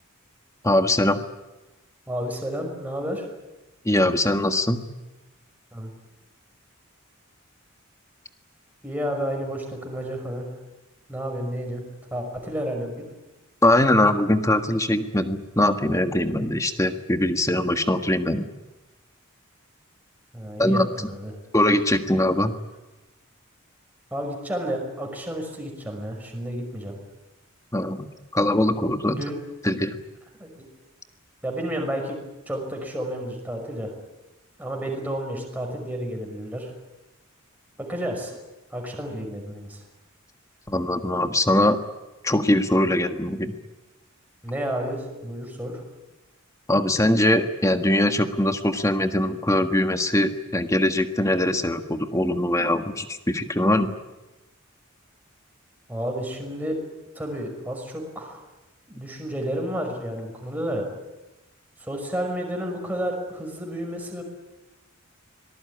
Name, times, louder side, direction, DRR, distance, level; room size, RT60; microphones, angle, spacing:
voice 1, 0.6-1.2 3.8-4.8 13.6-18.5 20.6-20.9 21.5-22.5 27.7-28.1 28.3-29.2 29.6-30.0 40.7-41.8 42.2-43.5 46.7-53.9, left 1 dB, 15° left, 7 dB, 1.6 m, -22 dB
voice 2, 2.1-3.3 5.7-5.9 8.8-10.5 11.1-11.9 12.1-13.0 20.3-21.3 24.1-27.0 29.0-29.4 30.4-30.5 31.4-32.2 32.5-33.9 34.6-36.7 37.8-38.4 38.7-39.8 44.4-45.8 55.9-56.8 57.1-58.4 58.9-60.9 61.8-64.2, equal, 10° right, 1 dB, 5.7 m, -31 dB
25.5 x 19.5 x 9.8 m, 1.1 s
head